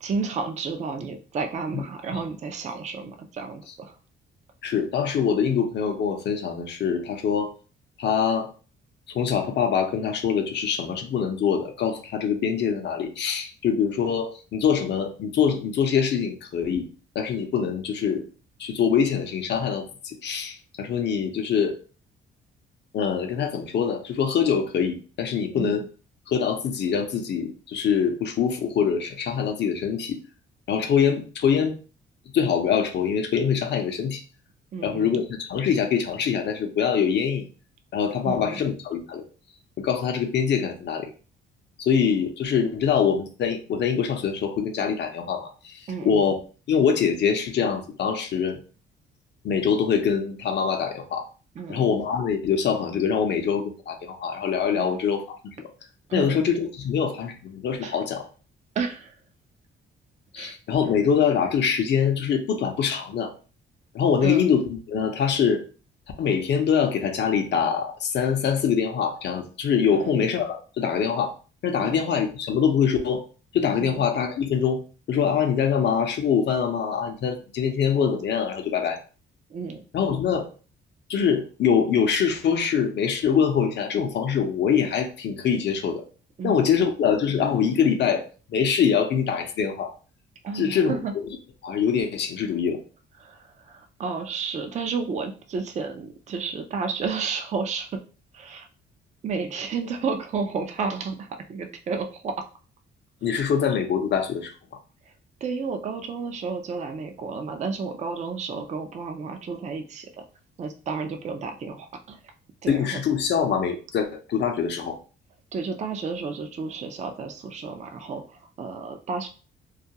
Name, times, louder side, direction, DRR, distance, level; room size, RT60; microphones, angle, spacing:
voice 1, 0.0-4.0 25.5-25.7 34.7-35.2 38.2-38.7 45.9-46.4 51.6-51.8 54.8-55.0 56.1-56.4 57.8-58.0 58.7-59.2 60.4-60.5 64.2-64.5 69.9-70.2 71.8-72.0 73.8-74.0 79.5-79.9 86.4-86.9 90.4-91.1 93.2-98.0 98.3-98.7 99.2-102.4 103.2-103.4 105.1-105.2 105.4-110.2 110.6-112.3 112.6-113.0 115.5-119.3, right 5 dB, 35° right, 6 dB, 0.4 m, -32 dB
voice 2, 4.6-7.5 8.0-8.5 9.1-16.9 17.1-18.2 18.6-21.7 22.9-25.8 26.3-30.2 30.7-31.8 32.3-34.2 34.8-37.5 37.9-39.2 39.8-41.1 41.8-46.3 46.7-48.6 49.4-51.2 51.7-55.4 56.1-58.2 60.3-63.3 63.9-65.6 66.2-71.3 71.6-73.2 73.5-74.8 75.1-79.0 79.9-80.4 81.1-86.0 86.4-88.2 88.5-89.9 90.5-91.0 91.6-92.8 103.2-104.5 112.7-115.0, left 7 dB, 60° left, 5 dB, 0.6 m, -24 dB
2.3 x 2.2 x 2.7 m, 0.37 s
cardioid pair, 90°, 20 cm